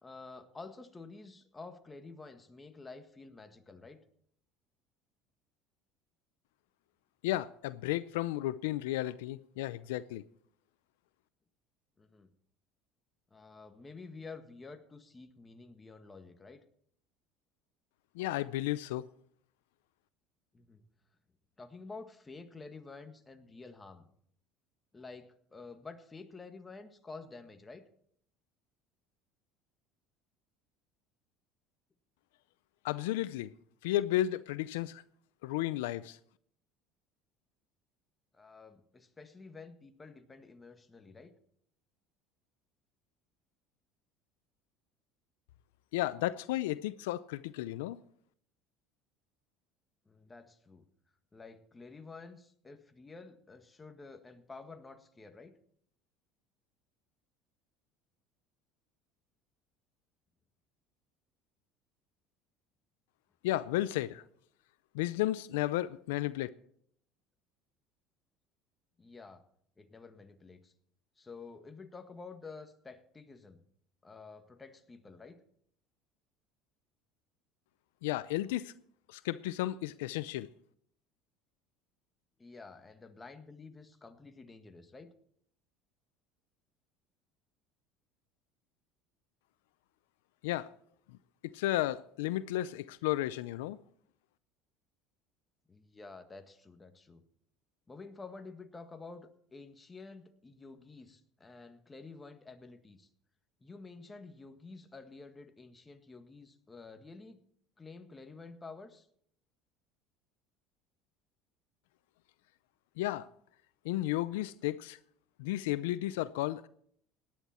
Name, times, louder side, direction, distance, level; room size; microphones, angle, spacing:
voice 1, 0.0-4.0 12.0-12.3 13.3-16.6 20.5-20.8 21.6-24.1 24.9-27.9 38.3-41.3 50.0-50.8 51.3-55.6 69.0-69.4 69.8-70.7 71.2-73.6 74.0-75.4 82.4-85.1 95.7-97.2 97.9-103.1 103.6-107.4 107.8-109.1, left 4 dB, 15° left, 1.7 m, -50 dB
voice 2, 7.2-10.2 18.2-19.0 32.8-33.5 33.8-35.0 35.4-36.2 45.9-48.0 63.4-64.2 64.9-66.5 78.0-78.7 79.1-80.5 90.4-90.7 91.5-93.8 113.0-113.3 113.8-115.0 115.4-116.7, left 15 dB, 90° left, 0.5 m, -33 dB
17.5 x 10.5 x 4.3 m
supercardioid pair, 105°, 0 cm